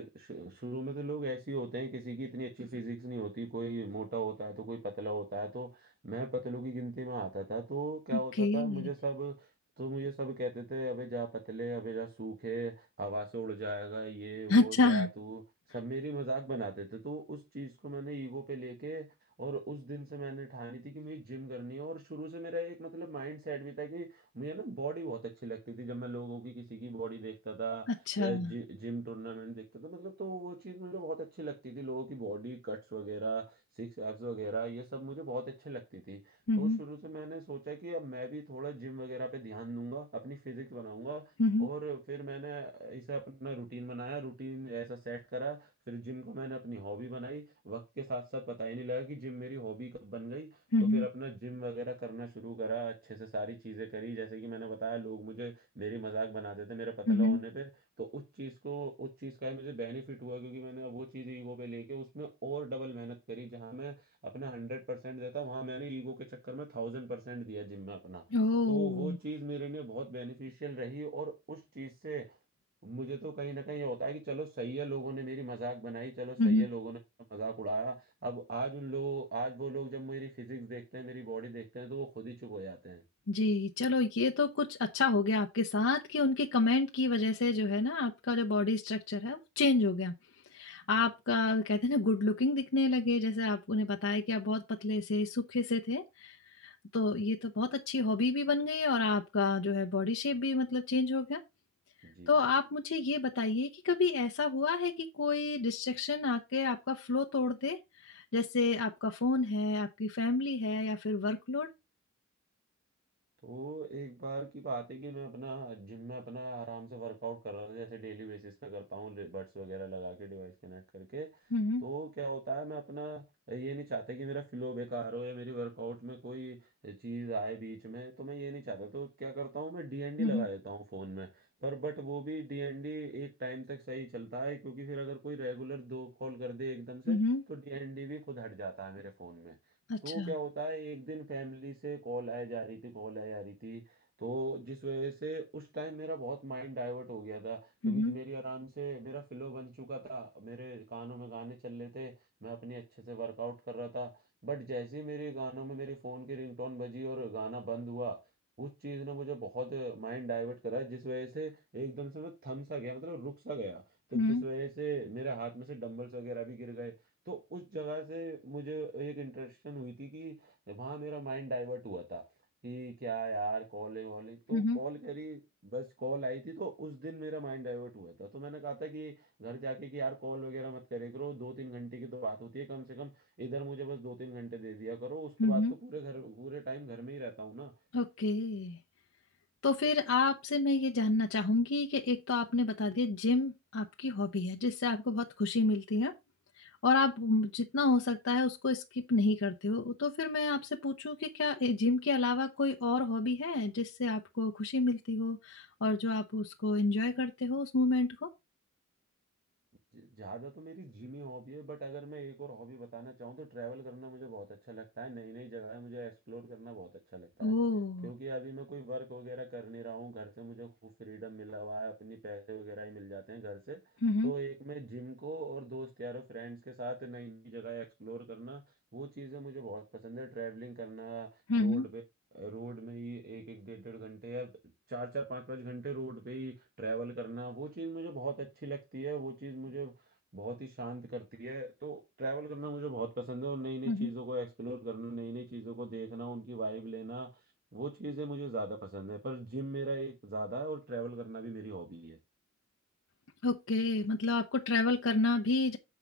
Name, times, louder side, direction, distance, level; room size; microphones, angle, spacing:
voice 1, 0.0-9.5 9.8-19.1 19.4-41.3 41.6-57.7 58.0-68.2 68.7-72.4 72.8-77.0 77.3-83.0 102.0-102.3 113.4-121.5 121.8-137.2 137.5-139.6 140.0-152.1 152.4-154.1 154.4-158.2 158.6-163.8 164.1-167.0 167.2-172.2 172.6-183.1 183.4-187.7 209.9-217.5 218.0-223.8 224.2-228.6 228.9-231.3 231.5-232.0 232.3-234.5 234.9-239.9 240.3-247.4 247.7-252.2, right 2 dB, 50° right, 1.2 m, -39 dB
voice 2, 8.1-8.9 14.5-15.1 27.9-28.5 36.5-36.8 41.4-41.7 50.7-51.1 57.1-57.4 68.3-69.2 76.4-76.7 83.3-90.1 90.5-101.4 102.3-111.7 121.5-121.8 130.2-130.5 137.1-137.4 139.9-140.3 147.8-148.2 164.1-164.4 174.5-174.8 185.4-185.7 187.9-188.8 189.6-196.1 196.6-208.3 217.4-218.1 224.0-224.3 231.5-231.9 243.9-244.1 253.4-255.8, left 3 dB, 85° left, 0.7 m, -29 dB
7.4 x 4.7 x 5.1 m
head